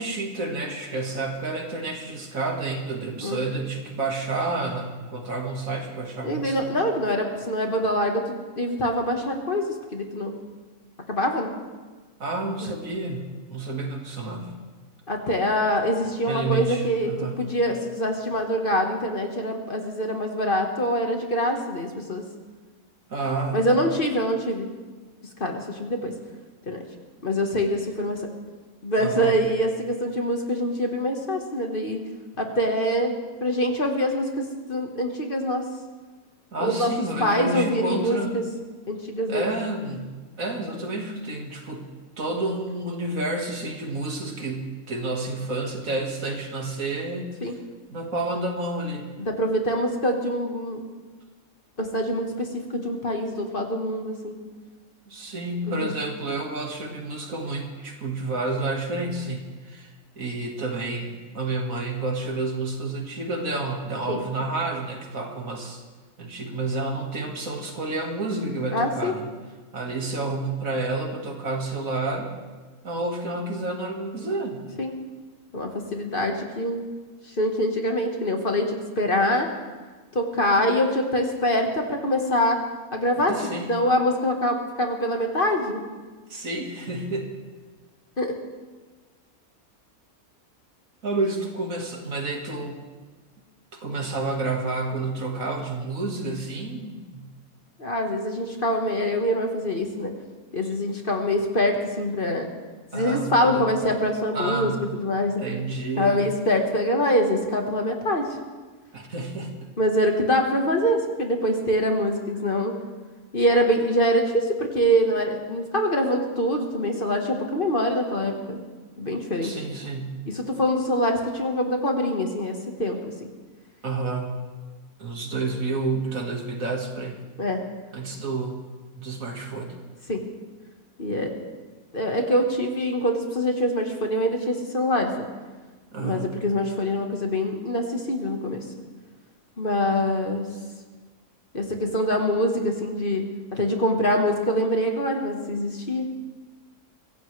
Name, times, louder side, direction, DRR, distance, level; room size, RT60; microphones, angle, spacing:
voice 1, 0.0-6.8 12.2-14.5 16.3-17.5 23.1-23.8 29.0-29.4 36.5-38.4 39.3-40.1 40.4-41.9 42.2-47.6 47.9-49.1 55.1-65.8 66.2-69.3 69.7-72.3 72.8-74.7 83.2-83.7 86.3-87.3 91.0-92.8 93.7-97.3 102.9-103.9 104.3-104.8 105.4-106.2 108.9-109.7 119.4-120.2 123.8-124.5 125.0-127.2 127.9-128.7 129.0-129.7 135.9-136.3, right 2 dB, 65° right, 2 dB, 2.2 m, -30 dB
voice 2, 6.2-10.3 11.1-11.5 12.6-12.7 15.1-17.1 17.4-22.3 23.5-24.7 25.4-26.1 26.7-26.8 27.2-28.2 28.8-32.0 32.4-33.1 33.4-35.6 36.6-36.9 37.2-38.4 38.9-39.4 47.4-47.5 49.2-50.8 51.8-54.4 55.7-55.9 64.1-64.2 68.7-69.1 74.8-74.9 75.5-76.8 77.4-79.5 80.1-82.6 82.9-83.3 83.7-85.8 88.2-88.4 97.8-100.1 100.5-102.5 102.9-105.4 106.0-108.3 109.8-112.7 113.3-118.6 119.0-119.5 120.3-123.3 127.4-127.6 130.1-130.2 131.0-131.3 131.9-135.3 136.0-138.6 139.6-140.5 141.5-143.2 143.5-146.1, equal, 40° left, 3 dB, 1.6 m, -24 dB
24.0 x 15.0 x 3.3 m, 1.4 s
omnidirectional pair, 1.5 m